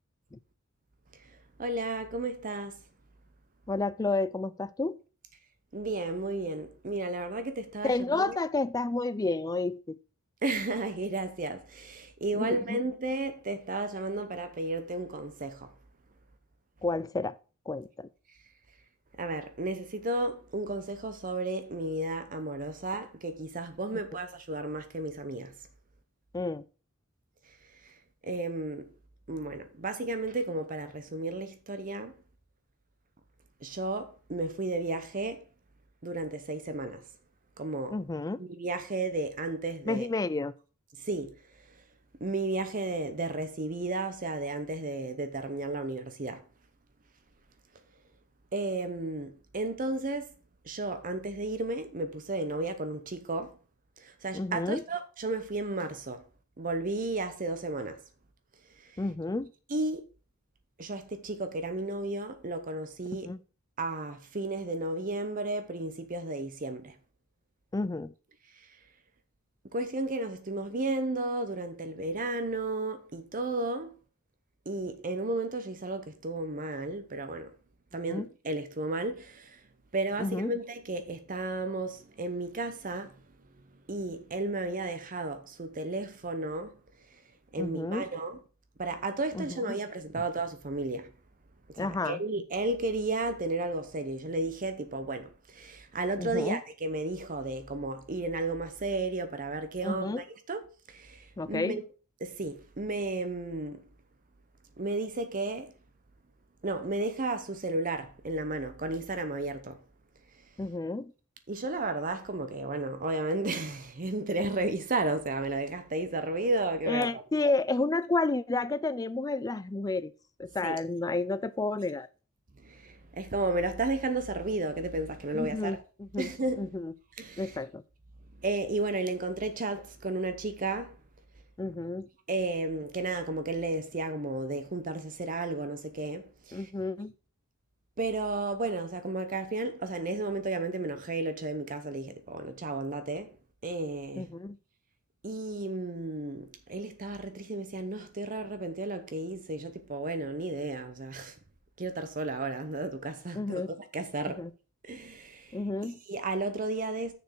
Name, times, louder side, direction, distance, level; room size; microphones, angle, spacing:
voice 1, 1.3-2.8 5.7-8.4 10.4-15.7 19.2-25.5 27.8-27.9 28.2-28.9 29.3-32.1 33.6-35.4 36.0-37.0 37.6-38.0 38.4-40.1 41.0-41.3 42.2-46.4 48.5-50.3 50.6-53.5 54.0-56.2 56.6-58.0 58.8-59.0 59.7-60.0 60.8-63.3 63.8-67.0 69.7-73.9 74.7-77.5 77.9-79.6 79.9-83.1 83.9-86.7 87.5-88.4 88.8-91.1 91.7-101.8 102.2-103.8 104.8-105.7 106.6-109.8 111.5-117.2 120.6-120.8 122.6-125.8 126.2-126.7 127.2-127.6 128.4-131.0 132.3-136.7 138.0-143.3 143.6-144.3 145.2-151.4 151.8-153.6 153.9-154.4 154.8-155.6 156.1-157.1, right 2 dB, 40° right, 0.7 m, -33 dB
voice 2, 3.7-5.0 7.8-10.0 12.4-12.8 16.8-17.4 17.7-18.1 23.9-24.0 26.3-26.6 37.9-38.4 39.9-40.5 54.3-54.8 59.0-59.5 63.2-63.4 67.7-68.1 78.1-78.3 80.2-80.5 87.6-88.1 89.3-89.7 91.8-92.2 96.2-96.6 99.8-100.2 101.4-101.8 110.6-111.1 116.9-120.1 120.4-122.1 125.3-126.3 126.6-126.9 127.4-127.8 131.6-132.1 136.5-137.1 144.2-144.6 153.3-153.7 154.3-154.5 155.5-156.0, left 3 dB, 15° left, 0.3 m, -31 dB
6.6 x 4.4 x 6.2 m
head